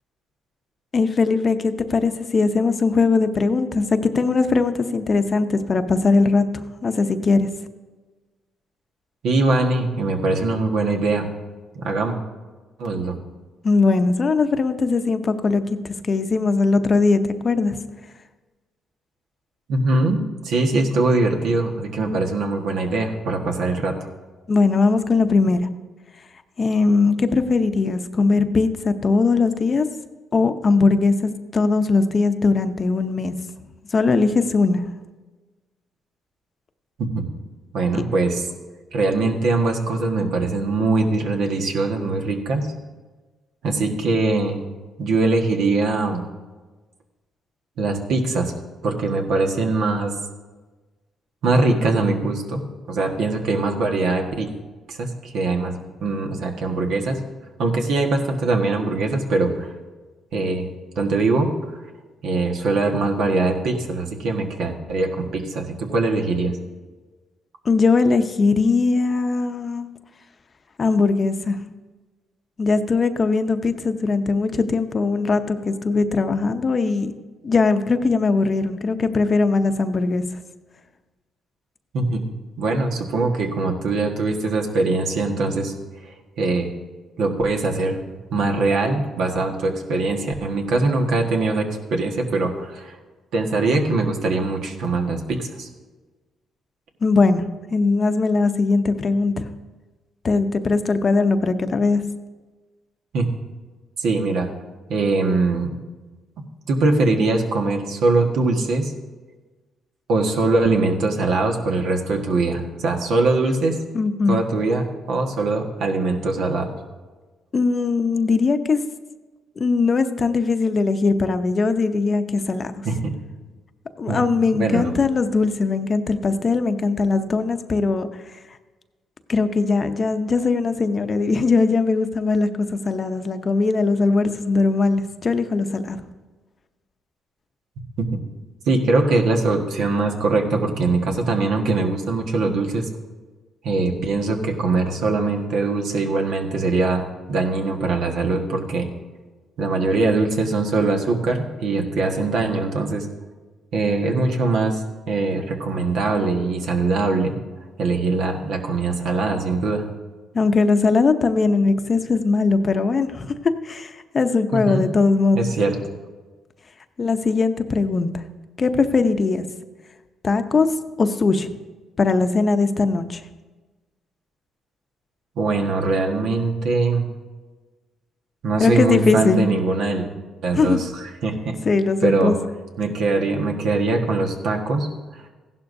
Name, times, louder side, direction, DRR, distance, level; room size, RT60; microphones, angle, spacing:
voice 1, 0.9-6.5 6.8-7.5 13.6-17.8 24.5-25.7 26.6-29.9 30.3-33.3 33.9-34.8 37.9-38.0 67.6-69.9 70.8-71.6 72.6-77.1 77.4-80.2 97.0-97.4 97.7-99.5 100.2-102.1 113.9-114.4 117.5-118.8 119.6-122.8 124.0-128.1 129.3-136.0 160.3-163.3 163.6-165.5 167.0-168.1 168.6-169.5 170.2-170.7 171.0-171.5 172.0-173.2 178.6-179.4 180.5-180.8 181.6-182.4, left 4 dB, 40° left, 9 dB, 0.7 m, -20 dB
voice 2, 9.2-11.3 11.7-12.2 12.8-13.1 19.7-23.9 37.0-37.2 37.7-38.5 38.9-42.7 43.6-44.6 45.0-46.2 47.8-48.5 48.8-50.1 51.4-52.6 52.9-54.5 54.9-55.7 56.0-57.2 57.6-59.7 60.3-60.7 60.9-61.5 62.2-66.5 81.9-82.2 82.6-85.7 86.4-86.7 87.2-88.0 88.3-93.0 93.3-95.7 103.1-103.3 104.0-104.5 104.9-105.8 106.7-108.9 110.1-113.8 114.3-116.7 122.8-123.1 124.1-124.2 124.5-124.9 138.0-138.1 138.7-142.9 143.6-148.9 149.6-153.1 153.7-157.3 157.8-159.8 164.5-164.8 165.3-165.7 175.4-177.1 178.4-180.1 180.4-181.6 182.0-182.3 182.8-184.9 185.1-185.2, right 3 dB, 75° right, 2 dB, 1.5 m, -22 dB
15.0 x 11.5 x 2.7 m, 1.3 s
cardioid pair, 90°, 0 cm